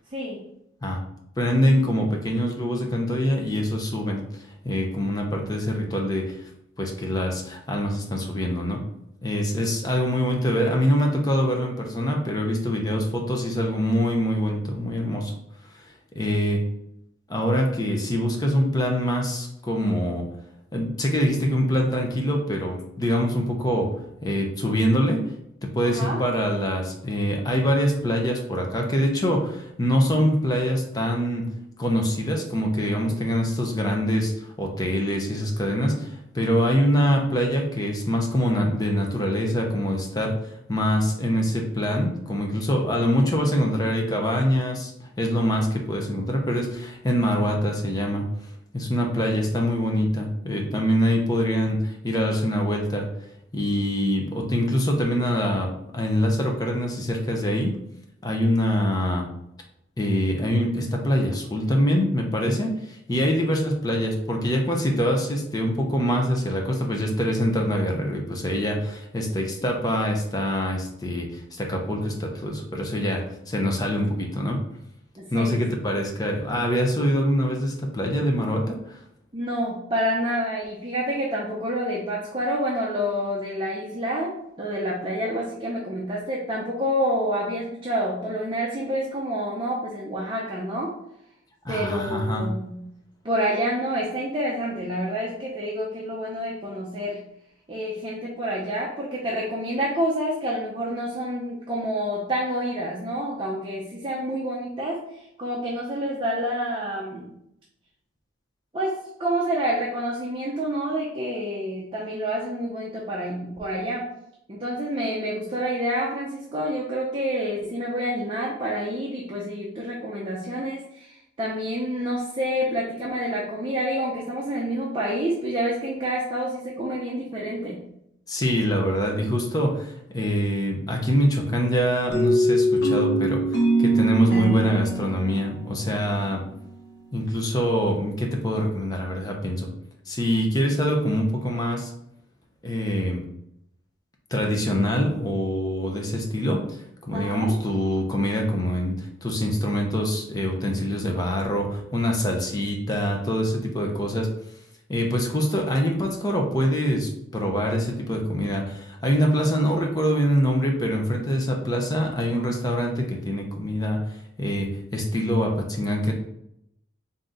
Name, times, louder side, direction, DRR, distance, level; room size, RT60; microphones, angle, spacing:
voice 1, 0.1-0.5 25.8-26.2 75.2-75.7 79.3-91.0 91.7-92.8 93.2-97.2 97.7-107.4 108.7-114.1 114.5-127.8 147.1-147.6, equal, 25° right, -3 dB, 0.6 m, -28 dB
voice 2, 1.4-6.4 6.8-8.8 9.2-15.3 15.7-15.9 16.1-16.6 17.3-20.3 20.7-23.9 24.2-25.2 25.6-31.5 31.8-40.3 40.7-44.9 45.2-48.2 48.7-53.1 53.5-57.8 58.2-59.3 60.0-74.6 75.3-79.0 91.6-92.5 128.3-136.4 137.1-139.7 140.1-141.9 142.6-143.2 144.3-154.3 154.9-166.1, equal, 20° left, 1 dB, 0.6 m, -24 dB
sound 1, 132.1-136.8, right 1 dB, 65° left, 1.0 m, -23 dB
3.6 x 2.7 x 3.8 m, 0.77 s
head